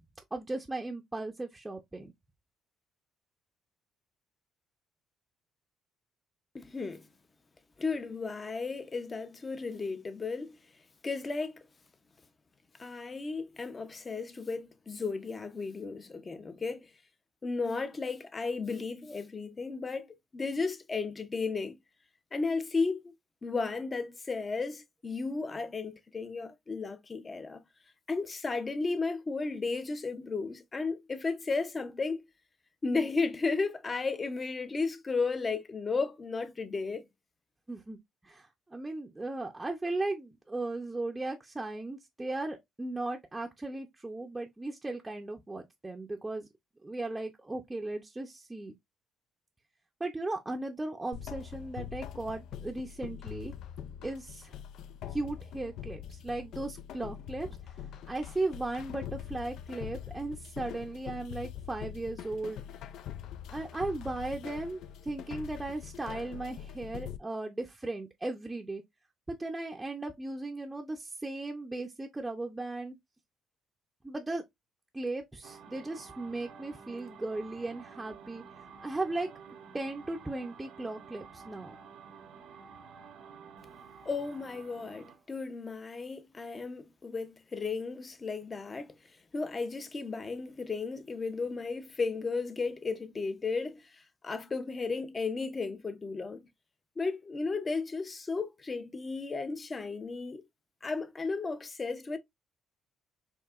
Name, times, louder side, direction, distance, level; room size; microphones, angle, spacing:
voice 1, 0.3-2.1 37.7-38.0 38.2-46.5 46.8-48.7 50.0-53.5 54.0-54.5 55.1-57.6 58.1-62.6 63.5-68.8 69.3-73.0 74.0-74.4 74.9-78.4 78.8-79.3 79.7-81.7, right 2 dB, 15° right, 0.6 m, -36 dB
voice 2, 6.5-7.1 7.8-10.6 11.0-11.6 12.8-16.9 17.4-21.8 22.3-23.1 23.4-27.6 28.1-32.2 32.8-37.0 84.0-88.9 89.3-96.4 97.0-100.5 100.8-102.2, left 4 dB, 30° left, 0.7 m, -34 dB
sound 1, 51.1-67.2, left 10 dB, 75° left, 0.3 m, -43 dB
sound 2, 75.4-85.2, right 6 dB, 75° right, 0.9 m, -51 dB
4.6 x 2.7 x 2.4 m
cardioid pair, 90°, 0 cm